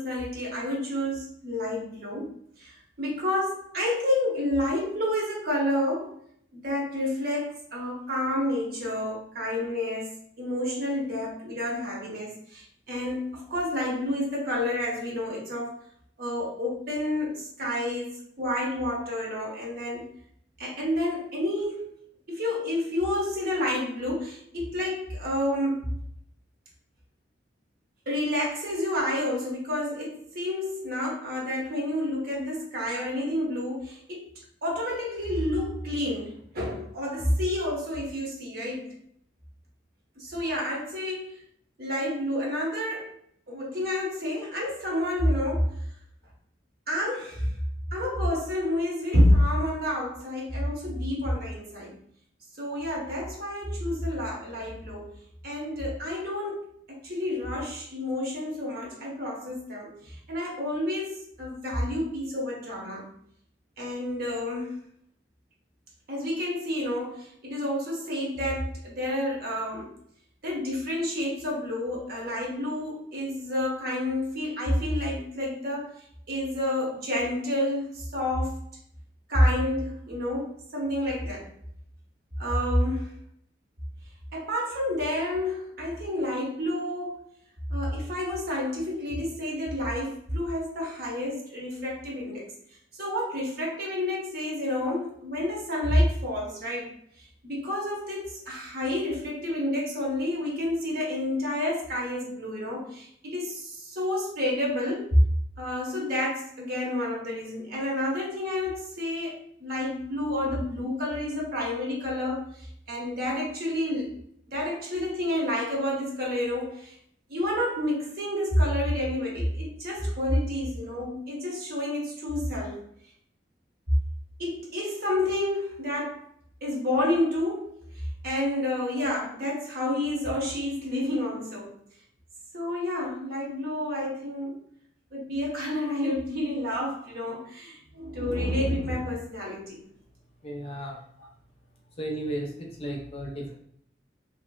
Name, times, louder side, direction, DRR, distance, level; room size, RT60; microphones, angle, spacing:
voice 1, 0.0-6.1 6.5-15.8 16.2-20.1 20.6-26.0 28.1-34.3 34.6-39.0 40.2-41.4 41.8-43.2 43.5-45.8 46.9-47.5 47.9-52.0 52.6-55.2 55.4-63.1 63.8-64.7 66.1-69.9 70.4-78.6 79.3-81.5 82.4-83.1 84.3-87.3 87.7-92.5 93.0-96.9 97.2-105.2 105.6-114.1 114.5-116.9 117.3-122.9 124.4-126.3 126.6-127.8 128.2-131.8 132.5-134.6 135.1-139.8 141.2-141.3, left 1 dB, 60° right, -2 dB, 0.9 m, -29 dB
voice 2, 140.4-141.0 142.0-143.6, right 1 dB, 35° left, 0 dB, 0.5 m, -34 dB
3.0 x 2.5 x 2.3 m, 0.66 s
head